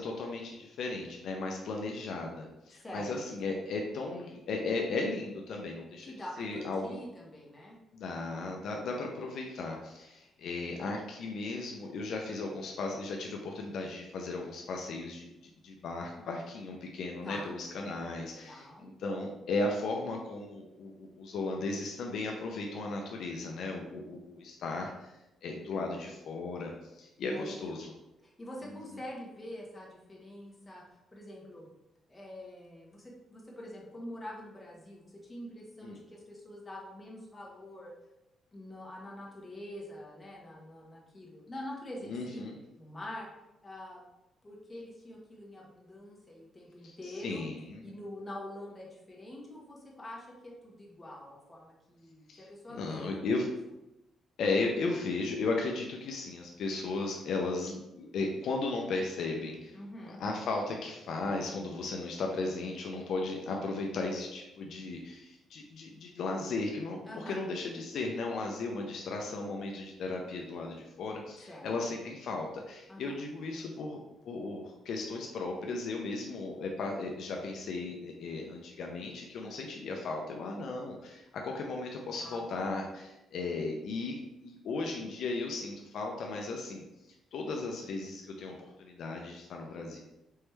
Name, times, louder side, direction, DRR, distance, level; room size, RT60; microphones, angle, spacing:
voice 1, 0.0-6.1 6.4-7.0 7.9-15.3 15.6-25.1 25.4-27.9 35.8-36.0 42.0-42.6 46.8-47.9 52.3-53.5 54.4-59.8 60.0-74.0 74.2-84.2 84.4-86.8 87.3-90.0, left 3 dB, 70° left, 1 dB, 0.6 m, -36 dB
voice 2, 2.7-3.3 6.0-7.8 8.7-8.8 17.2-17.5 18.2-18.9 27.3-27.8 28.2-30.8 31.1-31.7 32.1-37.9 38.5-42.4 42.8-43.3 43.6-44.0 44.4-47.4 47.8-53.2 59.7-60.2 67.0-67.4 71.5-71.7 72.9-73.2 79.4-79.6 82.2-82.6, left 1 dB, 20° left, -3 dB, 1.3 m, -45 dB
4.5 x 3.2 x 3.1 m, 0.94 s
cardioid pair, 90°, 0 cm